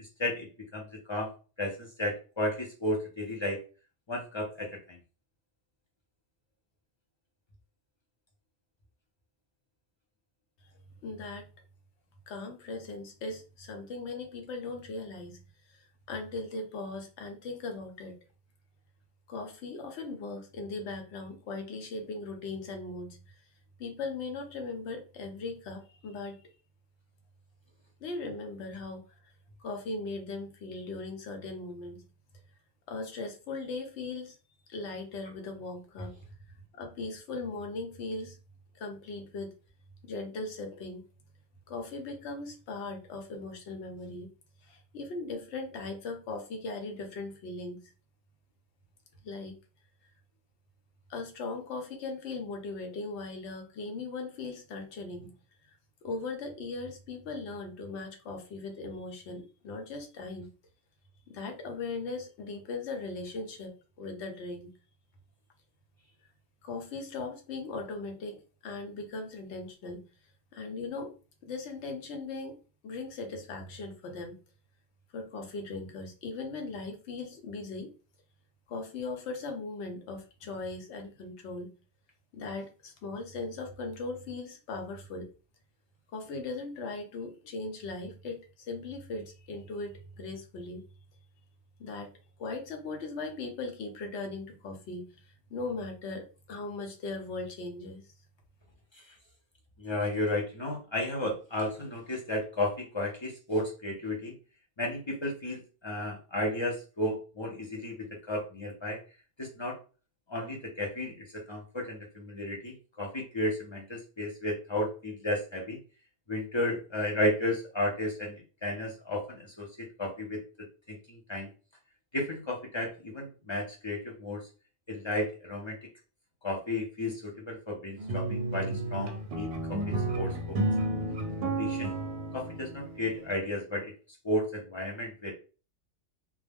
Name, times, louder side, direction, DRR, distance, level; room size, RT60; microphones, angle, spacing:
voice 1, 0.2-1.3 1.6-3.6 4.1-5.0 99.8-104.3 104.8-109.0 109.4-109.8 110.3-115.8 116.3-119.7 120.0-120.4 120.9-121.5 122.1-124.4 124.9-125.8 126.4-129.8 130.2-130.6 131.4-131.9 132.3-133.9 134.2-135.3, left 1 dB, 35° left, -1 dB, 0.4 m, -33 dB
voice 2, 11.0-11.5 12.3-15.4 15.7-18.1 19.3-23.4 23.8-26.4 28.0-29.0 29.6-32.1 32.9-34.4 34.7-36.1 36.7-38.4 38.7-39.5 40.0-41.0 41.7-44.3 44.6-47.8 49.2-49.5 51.1-55.3 56.0-60.5 61.3-64.7 66.6-70.0 70.5-71.1 71.4-72.6 72.8-74.4 75.1-77.9 78.7-81.7 82.3-85.3 86.1-88.4 88.7-90.8 91.8-92.1 92.4-95.1 95.5-98.0, left 3 dB, 75° left, 4 dB, 0.9 m, -39 dB
sound 1, 128.0-133.4, right 2 dB, 65° right, 0.7 m, -32 dB
2.4 x 2.0 x 3.3 m, 0.35 s
omnidirectional pair, 1.2 m